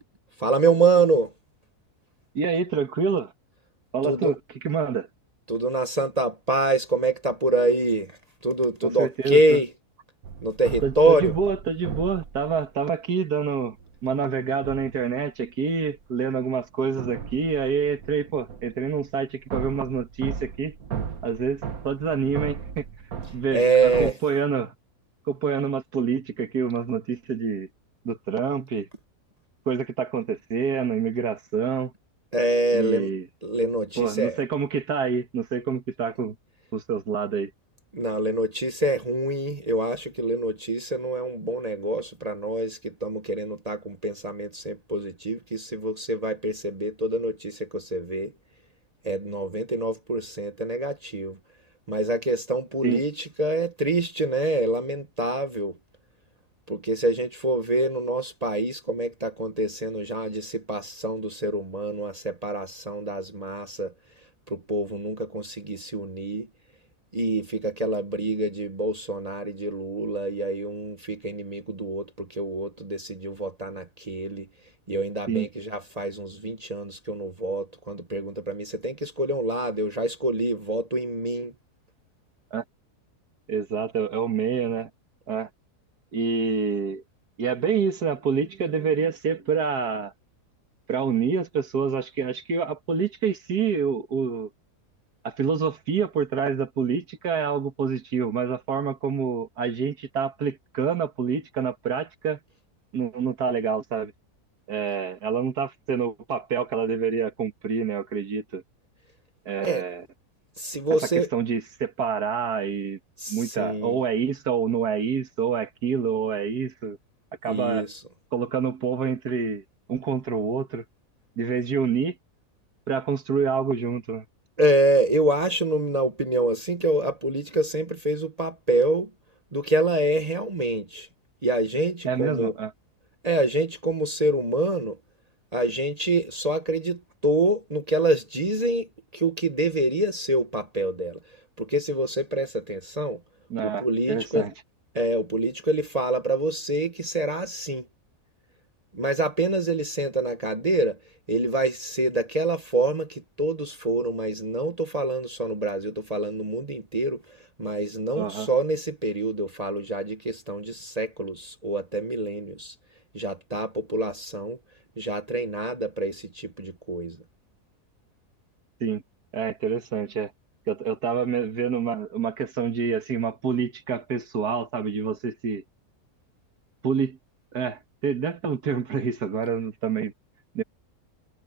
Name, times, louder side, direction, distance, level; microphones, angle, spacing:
voice 1, 0.4-1.3 4.0-4.3 5.5-8.2 8.4-9.7 10.4-11.3 23.5-24.1 32.3-33.1 33.4-34.4 37.9-48.3 49.0-51.4 51.9-55.8 56.7-63.9 64.5-66.5 67.1-74.5 74.9-81.5 109.6-109.8 110.6-111.3 113.2-114.0 117.5-118.0 124.6-129.1 129.5-131.1 131.4-132.5 133.2-135.0 135.5-141.2 141.6-143.2 143.6-144.5 144.9-147.9 148.9-151.0 151.3-157.2 157.6-162.7 163.1-164.6 165.0-167.2, right 2 dB, 25° right, 1.2 m, -26 dB
voice 2, 2.4-3.3 3.9-4.4 4.6-5.1 8.8-9.6 10.8-13.8 14.0-20.8 21.2-22.8 23.3-23.6 24.0-24.7 25.3-27.7 28.1-28.9 29.7-31.9 32.7-33.2 34.0-36.4 36.7-37.5 52.8-53.0 75.3-75.5 82.5-82.6 83.5-84.9 85.3-85.5 86.1-87.0 87.4-90.1 90.9-94.5 95.2-102.4 102.9-104.1 104.7-108.6 109.5-110.0 111.3-113.0 113.3-117.0 117.4-117.8 118.3-119.6 119.9-120.8 121.4-122.1 122.9-124.3 132.1-132.7 143.5-144.5 158.2-158.5 168.8-169.0 169.3-170.3 170.7-175.6 176.8-177.2 177.5-180.1 180.5-180.6, right 6 dB, 90° right, 2.2 m, -27 dB
sound 1, 10.2-12.7 13.8-14.0 14.4-15.2 16.0-24.1, right 7 dB, 70° right, 1.8 m, -36 dB
omnidirectional pair, 1.6 m